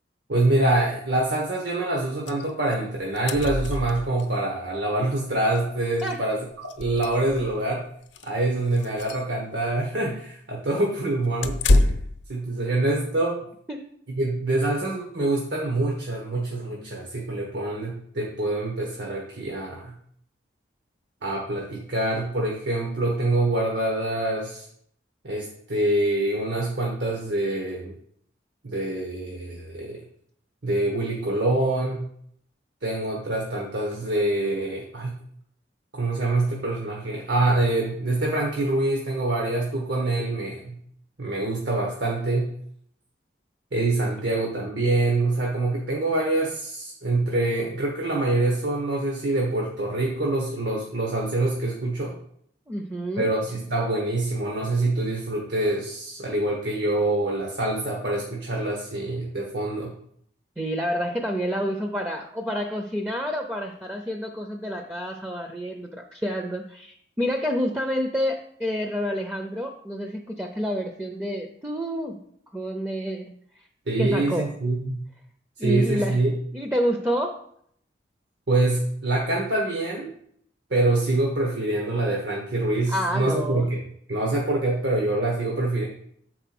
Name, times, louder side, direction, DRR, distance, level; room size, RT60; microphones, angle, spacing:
voice 1, 0.3-6.4 6.8-7.8 8.3-11.9 12.3-13.4 14.1-19.9 21.2-24.7 25.2-27.9 28.6-30.0 30.6-32.0 32.8-35.1 35.9-40.8 41.2-42.5 43.7-52.2 53.2-59.9 73.9-75.0 75.6-76.3 78.5-80.1 80.7-83.8 84.1-85.9, right 2 dB, 70° right, -1 dB, 1.3 m, -25 dB
sound 1, 2.3-2.4 2.7-2.8 3.0-4.3 5.5-5.6 6.0-6.1 6.6-7.6 8.1-8.3 8.7-9.3 11.4-12.2, left 2 dB, 75° left, 0.7 m, -25 dB
voice 2, 52.7-53.3 60.6-72.2 72.5-73.3 74.0-74.5 75.6-76.2 76.5-77.4 82.9-83.7, equal, 10° right, 3 dB, 0.5 m, -28 dB
7.3 x 4.6 x 5.9 m, 0.68 s
head